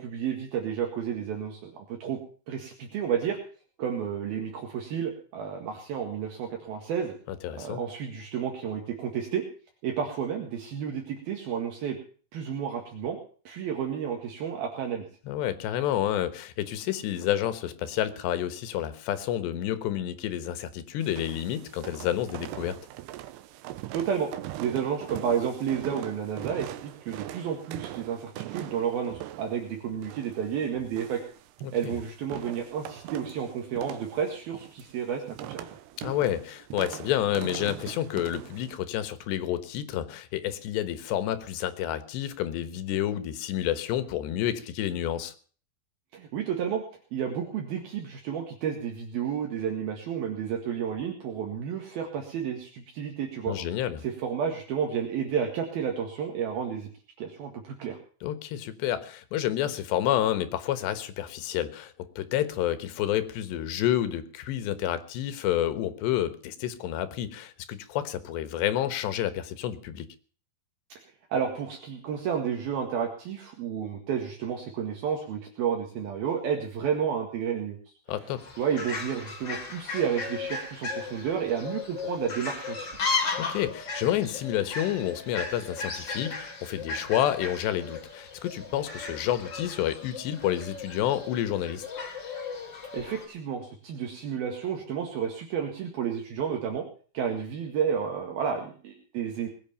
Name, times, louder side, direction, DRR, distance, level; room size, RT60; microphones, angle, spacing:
voice 1, 0.0-2.2 2.5-3.4 3.8-7.2 7.6-9.4 9.8-12.0 12.3-13.2 13.5-15.1 23.9-24.3 24.6-31.2 31.7-35.7 46.1-46.8 47.1-53.6 54.0-56.9 57.2-58.0 71.3-77.8 78.6-82.9 92.9-96.9 97.1-99.5, right 8 dB, 65° right, 2 dB, 3.6 m, -31 dB
voice 2, 7.3-7.8 15.3-22.8 31.6-31.9 36.0-45.3 53.5-54.1 58.2-70.1 78.1-78.4 83.4-91.8, left 12 dB, 90° left, 12 dB, 3.5 m, -29 dB
sound 1, 21.0-38.7, right 14 dB, 80° right, 2.9 m, -42 dB
Fowl, 78.4-93.3, left 4 dB, 30° left, 3.4 m, -36 dB
21.0 x 8.3 x 6.9 m, 0.43 s
omnidirectional pair, 4.8 m